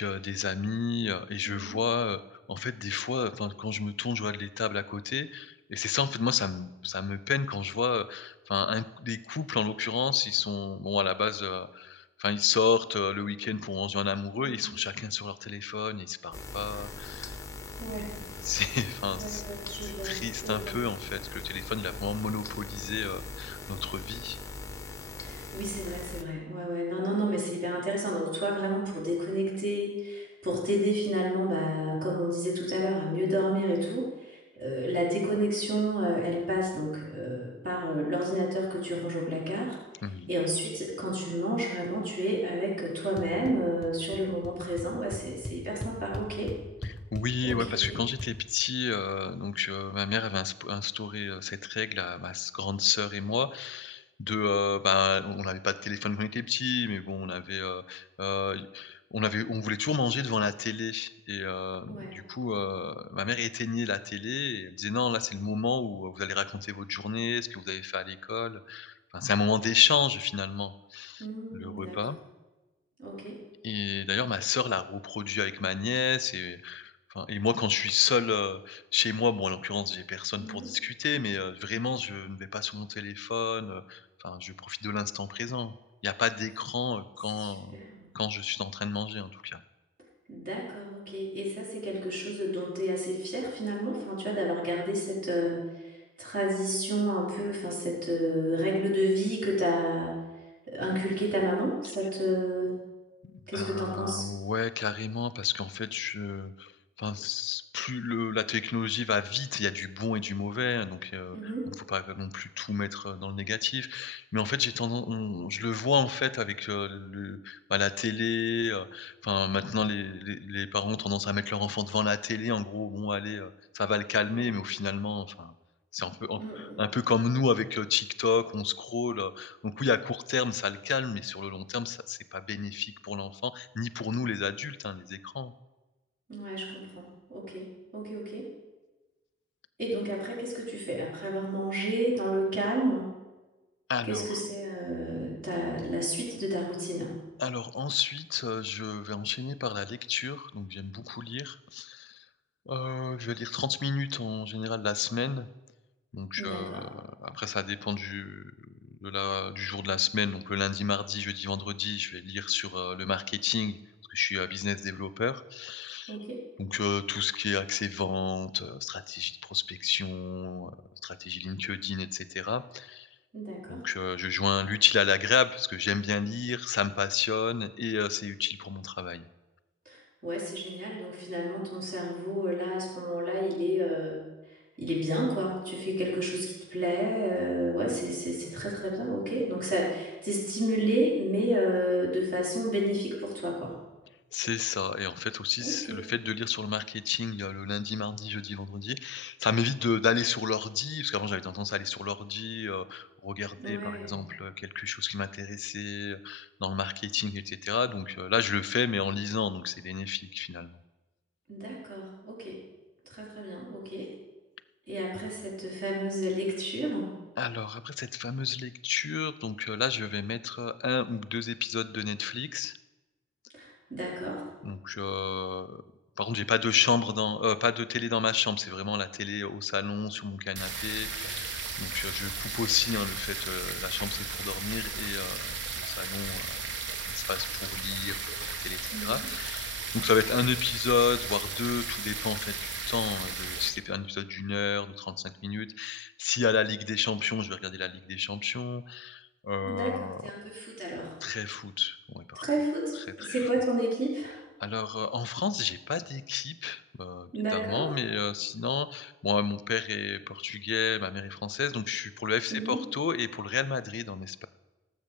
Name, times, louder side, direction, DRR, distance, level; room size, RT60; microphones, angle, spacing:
voice 1, 0.0-2.2 2.5-17.4 17.9-19.4 19.8-24.4 40.0-40.3 46.8-71.3 71.5-72.2 73.6-85.7 86.0-87.8 88.1-89.6 103.2-106.7 107.0-111.5 111.9-125.5 125.9-135.5 143.9-144.4 147.4-152.2 152.7-155.5 156.1-163.8 164.1-166.2 166.6-170.7 171.0-173.1 173.7-179.3 194.3-210.8 217.4-222.7 224.6-225.8 226.2-236.6 237.1-238.3 238.6-250.2 251.2-252.4 252.9-253.5 254.6-264.5, left 7 dB, 70° left, 17 dB, 0.5 m, -31 dB
voice 2, 1.4-1.8 14.4-14.7 16.7-16.8 17.8-18.1 19.1-20.2 20.4-20.7 25.2-39.8 40.3-46.5 47.4-48.0 61.9-62.1 71.2-72.0 73.0-73.4 80.4-80.7 87.4-88.1 90.3-100.1 100.7-102.8 103.5-104.2 111.3-111.6 124.3-124.5 126.4-126.9 136.3-138.5 139.8-143.1 144.1-147.1 156.4-156.8 166.1-166.4 173.3-173.8 179.9-184.2 184.8-193.8 195.6-196.0 203.6-204.2 211.5-212.6 213.1-214.1 214.9-217.1 223.5-224.5 238.9-239.3 249.6-251.1 252.3-254.4 257.3-257.8 262.5-262.8, equal, 50° right, -4 dB, 4.5 m, -31 dB
sound 1, 16.3-26.2, left 3 dB, 15° left, 0.5 m, -41 dB
sound 2, 43.2-43.5 43.8-44.2 44.4-44.5 44.8-48.3, left 1 dB, 5° right, 1.3 m, -38 dB
sound 3, 230.6-243.7, right 5 dB, 85° right, 1.2 m, -35 dB
18.0 x 7.2 x 5.3 m, 1.1 s
head